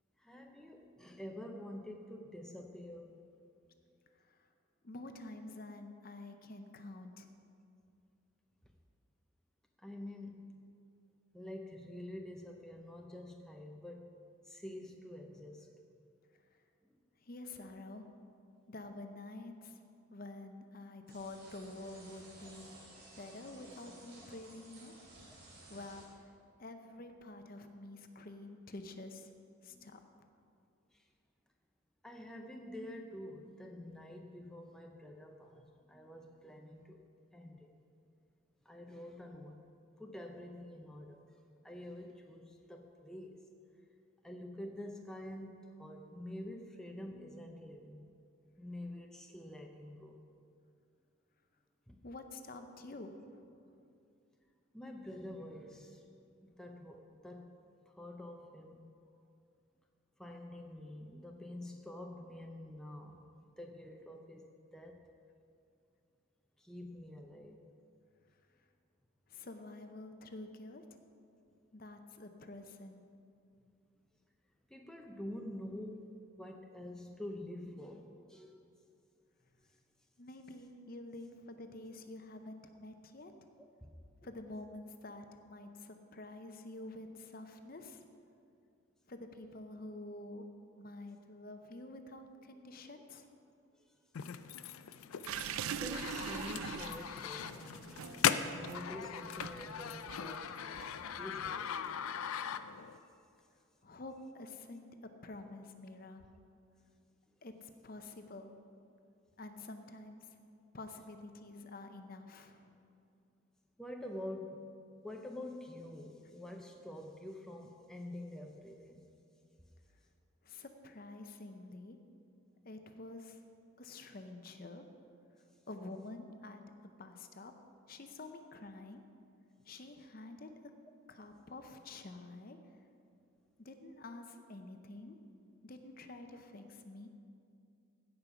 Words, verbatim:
Have you ever wanted to disappear? More times than I can count. I mean, like really disappear, not just hide, but cease to exist. Yes, Sarah. There were nights when I thought the world would be better without me breathing in. Well, every part of me screamed to just stop. I have been there too. The night before my brother passed, I was planning to end it. I wrote a note, put everything in order. I ever choose the place. I look at the sky and thought maybe freedom isn't living. Maybe it's letting go. What stopped you? My brother voice, that, wo- that thought of him finding me, the pain stopped me, and now the guilt of his death keep me alive. Survival through guilt? That's a prison. People don't know what else to live for. Maybe you live for the days you haven't met yet? For the moments that might surprise you with softness? For the people who might love you without conditions? That's funny thought though. Maybe something I can hope is hope. Hope isn't a promise, Mira. It's possible. And sometimes possibilities are enough. What about what about you? What stopped you from ending everything? Surprisingly, it was a stranger, a woman at a bus stop. She saw me crying. She handed a cup of chai, didn't ask anything, didn't try to fix me,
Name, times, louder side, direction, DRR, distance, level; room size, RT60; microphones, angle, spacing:
voice 1, 0.2-3.2 8.6-8.7 9.8-10.6 11.3-14.2 14.4-15.7 29.7-30.0 30.9-31.1 32.0-37.0 37.3-37.7 38.6-39.7 40.0-43.4 44.2-48.1 48.6-50.3 51.9-52.1 54.7-56.1 56.4-57.6 57.9-58.9 60.2-65.1 66.6-67.6 74.7-78.9 79.6-79.7 83.6-83.9 93.7-93.9 95.7-101.7 113.8-114.7 115.0-119.1, left 1 dB, 5° left, 2 dB, 0.5 m, -47 dB
voice 2, 4.8-7.3 17.2-18.1 18.7-19.8 20.1-22.7 23.2-24.9 25.7-26.3 26.6-29.3 29.6-30.0 52.0-53.5 69.3-71.0 71.7-73.0 80.2-83.3 84.2-88.0 89.1-90.4 90.8-93.3 103.8-104.9 105.2-106.2 107.4-108.5 109.4-110.4 110.7-112.7 120.4-122.0 122.6-123.4 123.8-124.8 125.7-126.6 127.0-127.5 127.9-129.0 129.7-130.5 131.1-132.6 133.6-135.2 135.6-137.1, left 2 dB, 45° left, 7 dB, 0.6 m, -48 dB
sound 1, 21.1-26.1, right 2 dB, 50° right, 2.9 m, -56 dB
sound 2, 94.1-103.0, left 8 dB, 80° left, 0.4 m, -39 dB
sound 3, 95.3-101.7, right 8 dB, 80° right, 0.4 m, -44 dB
16.0 x 5.3 x 5.9 m, 2.5 s
head